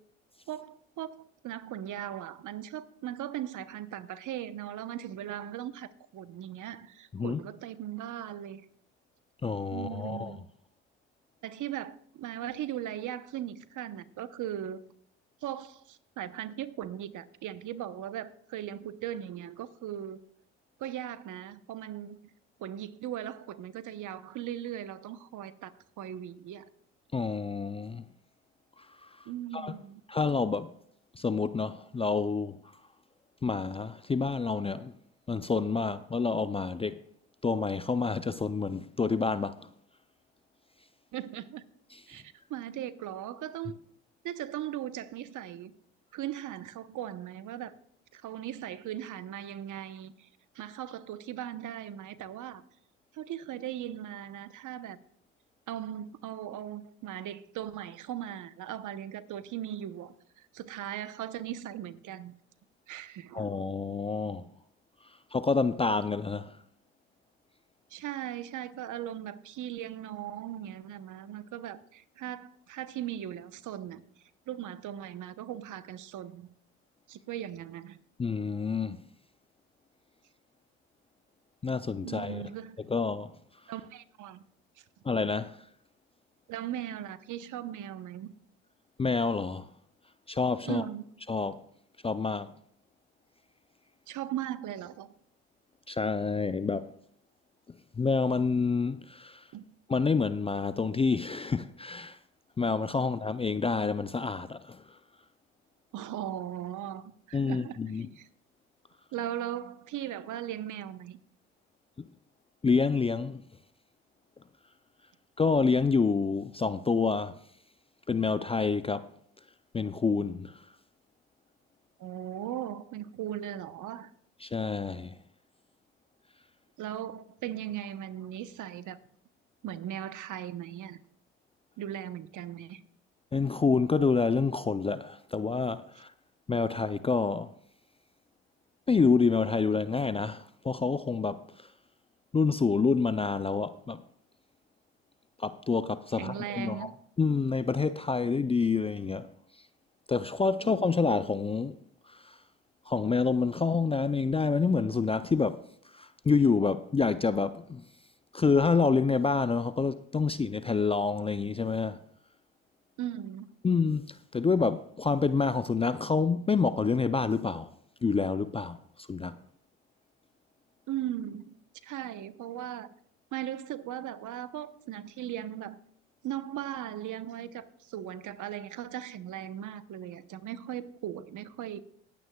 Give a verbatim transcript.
พวกพวกสุนัขขนยาวอ่ะมันชอบมันก็เป็นสายพันธุ์ต่างประเทศเนาะแล้วมันถึงเวลามันก็ต้องผัดขนอย่างเงี้ยอือหือขนก็เต็มบ้านเลยอ๋ออืมแต่ที่แบบหมายว่าที่ดูแลยากขึ้นอีกขั้นน่ะก็คือพวกสายพันธุ์ที่ขนหยิกอ่ะอย่างที่บอกว่าแบบเคยเลี้ยงพุดเดิ้ลอย่างเงี้ยก็คือก็ยากนะเพราะมันขนหยิกด้วยแล้วขนมันก็จะยาวขึ้นเรื่อยๆเราต้องคอยตัดคอยหวีอ่ะอ๋ออืถ้ามถ้าเราแบบสมมติเนาะเราหมาที่บ้านเราเนี่ยมันซนมากแล้วเราเอาหมาเด็กตัวใหม่เข้ามาจะซนเหมือนตัวที่บ้านปะหมาเด็กเหรอก็ต้องน่าจะต้องดูจากนิสัยพื้นฐานเขาก่อนไหมว่าแบบเขานิสัยพื้นฐานมายังไงมาเข้ากับตัวที่บ้านได้ไหมแต่ว่าเท่าที่เคยได้ยินมานะถ้าแบบเอาเอาเอาหมาเด็กตัวใหม่เข้ามาแล้วเอามาเลี้ยงกับตัวที่มีอยู่อะสุดท้ายอะเขาจะนิสัยเหมือนกันอ๋อเขาก็ตามตามกันนะใช่ใช่ก็อารมณ์แบบพี่เลี้ยงน้องอย่างเงี้ยนะมะมันก็แบบถ้าถ้าที่มีอยู่แล้วซนน่ะลูกหมาตัวใหม่มาก็คงพากันซนคิดว่าอย่างนั้นนะอืมน่าสนใจอืมแล้วแล้วก็แล้วแมวอ่ะอะไรนะแล้วแมวล่ะพี่ชอบแมวไหมแมวเหรอชอบชอบอืมชอบชอบมากชอบมากเลยเหรอใช่แบบแมวมันมันไม่เหมือนหมาตรงที่แมวมันเข้าห้องน้ำเองได้แล้วมันสะอาดอ่ะอ๋ออืมแล้วแล้วพี่แบบว่าเลี้ยงแมวไหมเลี้ยงเลี้ยงก็เลี้ยงอยู่สองตัวเป็นแมวไทยกับเมนคูนโอ้เป็นคูลเลยเหรอใช่แล้วเป็นยังไงมันนิสัยแบบเหมือนแมวไทยไหมอ่ะดูแลเหมือนกันไหม เมนคูนก็ดูแลเรื่องขนแหละแต่ว่าแมวไทยก็ไม่รู้ดีแมวไทยดูแลง่ายนะเพราะเขาก็คงแบบรุ่นสู่รุ่นมานานแล้วอะแบบปรับตัวกับสแข็งภาพแรงอะแวดล้อมอืมในประเทศไทยได้ดีอะไรอย่างเงี้ยแต่ชอบชอบความฉลาดของของแมวลมมันเข้าห้องน้ำเองได้มันไม่เหมือนสุนัขที่แบบอยู่ๆแบบอยากจะแบบคือถ้าเราเลี้ยงในบ้านเนาะเขาก็ต้องฉี่ในแผ่นรองอะไรอย่างงี้ใช่ไหม อืมอืมแต่ด้วยแบบความเป็นมาของสุนัขเขาไม่เหมาะกับเลี้ยงในบ้านหรือเปล่าอยู่แล้วหรือเปล่าสุนัขอืมใช่เพราะว่าไม่รู้สึกว่าแบบว่าพวกสุนัขที่เลี้ยงแบบนอกบ้านเลี้ยงไว้กับสวนกับอะไรเงี้ยเขาจะแข็งแรงมากเลยอ่ะจะไม่ค่อยป่วยไม่ค่อย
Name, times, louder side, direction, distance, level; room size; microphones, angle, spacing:
voice 1, 0.5-1.2 1.4-8.6 9.7-10.4 11.4-14.8 15.4-20.2 20.8-22.2 22.6-26.7 29.3-30.0 41.1-41.6 42.1-43.8 44.2-45.7 46.1-47.7 48.1-50.3 50.5-52.6 53.1-55.0 55.7-62.3 62.9-63.5 67.9-74.0 74.5-76.5 77.1-78.0 82.0-82.8 83.7-84.4 84.8-84.9 86.5-88.3 90.6-91.0 94.1-95.1 99.5-99.6 105.9-108.3 109.1-111.2 122.0-124.1 126.8-129.0 129.6-131.0 131.8-132.8 146.2-146.9 163.0-163.5 170.9-172.9 173.3-175.8 176.2-181.8, right 11 dB, 55° right, 0.9 m, -38 dB
voice 2, 9.4-10.3 27.1-28.0 29.0-29.1 29.5-29.7 30.1-30.7 31.2-32.6 33.4-34.9 35.3-37.0 37.4-39.7 41.9-42.0 63.3-64.5 65.3-66.5 78.2-79.0 81.6-82.4 82.9-83.3 85.0-85.6 89.0-89.7 90.3-90.8 91.3-91.6 92.0-92.5 95.9-96.9 98.0-99.4 99.9-102.2 102.6-104.8 107.3-108.1 112.0-112.1 112.6-113.4 115.4-117.4 118.1-119.1 119.7-120.6 124.4-125.1 133.3-136.1 136.5-137.5 138.9-141.4 142.3-144.0 145.4-146.9 147.2-149.3 150.1-151.8 152.1-152.4 152.9-155.6 155.9-157.8 158.3-162.0 163.6-167.7 168.0-169.4, left 4 dB, 15° left, 0.4 m, -28 dB
19.5 x 9.2 x 2.3 m
supercardioid pair, 75°, 36 cm